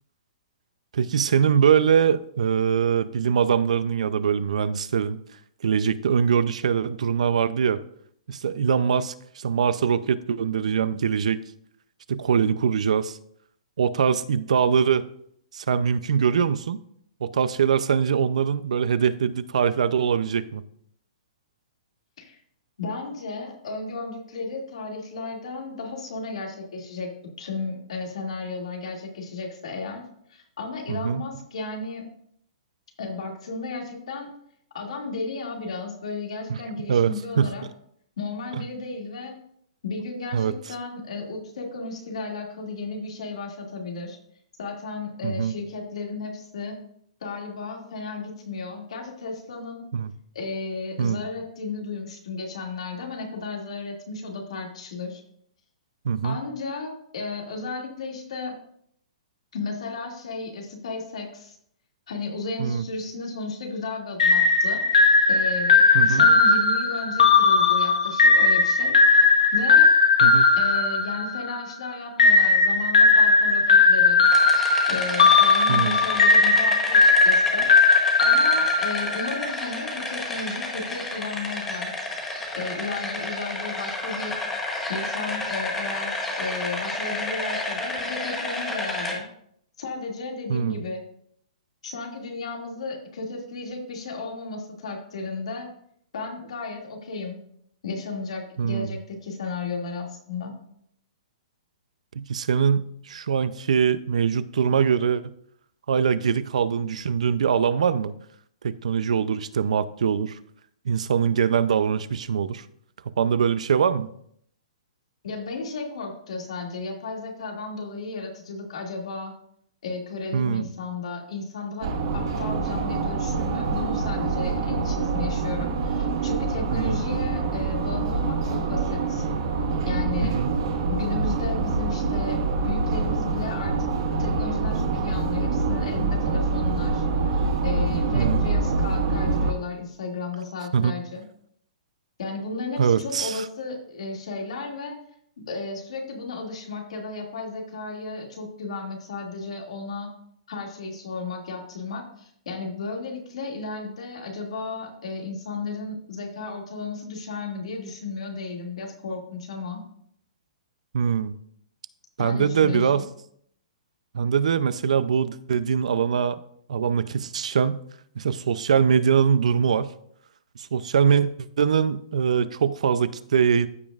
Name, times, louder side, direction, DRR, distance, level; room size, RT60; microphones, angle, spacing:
voice 1, 0.9-5.2 5.6-7.8 8.3-11.4 12.1-13.2 13.8-15.0 15.5-16.8 17.2-20.6 30.9-31.2 36.5-36.6 36.9-37.5 40.3-40.5 45.2-45.5 49.9-50.1 51.0-51.2 56.0-56.4 62.6-62.9 65.9-66.2 70.2-70.5 75.7-76.0 90.5-90.8 98.6-99.0 102.2-105.2 105.9-108.1 108.6-110.4 110.9-112.6 113.2-114.1 120.3-120.7 126.7-127.0 130.2-130.5 138.1-138.4 140.7-140.9 142.8-143.4 160.9-161.3 162.2-163.0 164.1-166.4 166.7-167.8 168.2-169.9 170.7-171.3 171.6-173.7, right 7 dB, 70° right, 15 dB, 0.5 m, -22 dB
voice 2, 22.8-27.1 27.4-30.0 30.3-32.0 33.0-34.3 34.7-37.6 38.2-39.4 39.8-44.2 44.6-46.8 47.2-49.9 50.3-55.2 56.2-58.6 59.5-61.6 62.1-64.8 65.3-69.9 70.6-74.3 74.9-77.7 78.2-82.0 82.5-84.4 84.9-89.3 89.8-91.1 91.8-95.7 96.1-97.5 97.8-100.6 115.2-119.3 119.8-129.3 129.9-130.4 130.9-133.9 134.2-141.2 142.2-145.0 145.5-150.1 150.5-159.8 162.2-163.1, left 3 dB, 60° left, 1 dB, 2.2 m, -34 dB
sound 1, 64.2-71.6 72.2-79.4, left 4 dB, 85° left, 1.3 m, -18 dB
sound 2, 74.3-89.2, left 2 dB, 5° left, 1.0 m, -31 dB
sound 3, 121.8-139.5, right 4 dB, 40° right, 1.5 m, -25 dB
14.5 x 5.2 x 2.4 m, 0.67 s
hypercardioid pair, 180°, 4 cm